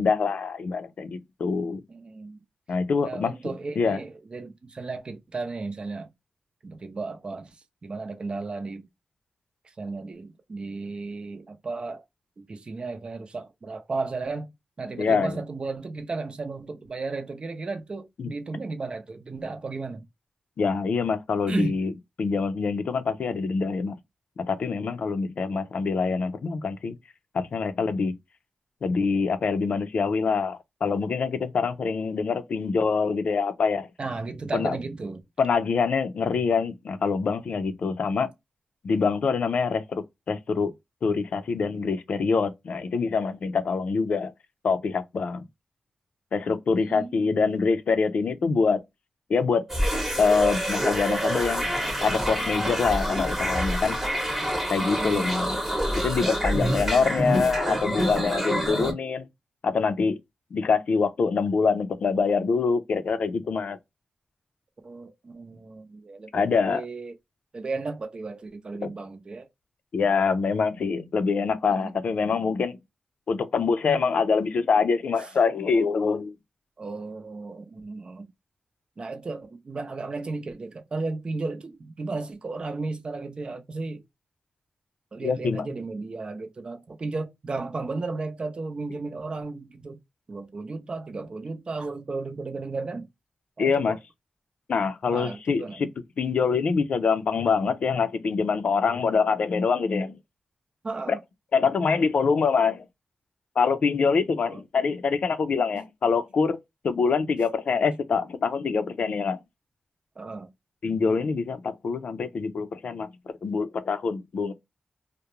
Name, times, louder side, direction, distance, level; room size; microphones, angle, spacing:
voice 1, 0.0-1.8 2.7-3.3 3.8-4.0 15.0-15.4 18.2-18.3 20.6-21.9 22.2-23.9 24.4-26.9 27.3-28.1 28.8-33.9 34.5-34.8 35.4-38.3 38.8-40.7 41.0-44.3 44.6-45.4 46.3-48.8 49.3-49.6 50.2-51.7 52.0-54.0 54.7-55.6 55.9-59.3 59.6-60.2 60.5-63.8 66.3-66.8 69.9-72.8 73.3-76.3 85.2-85.7 93.6-93.9 94.7-95.9 96.2-100.2 101.1-101.2 101.5-102.8 103.6-106.6 106.8-109.4 110.8-114.5, left 5 dB, 75° left, 0.5 m, -25 dB
voice 2, 1.9-2.4 3.0-6.1 6.6-8.8 9.6-12.0 12.4-14.5 14.8-20.1 21.5-21.8 34.0-35.2 46.7-47.4 54.8-55.3 56.5-57.2 64.8-67.2 67.5-69.5 71.7-71.9 75.2-75.3 76.8-78.3 79.0-84.0 85.1-90.0 90.3-93.1 93.6-94.0 95.1-95.8 100.8-101.2 104.4-104.6 110.2-110.5, right 3 dB, 45° right, 0.6 m, -34 dB
sound 1, 49.7-58.9, equal, 10° right, 0.9 m, -27 dB
2.4 x 2.1 x 2.9 m
wide cardioid pair, 90°, 2 cm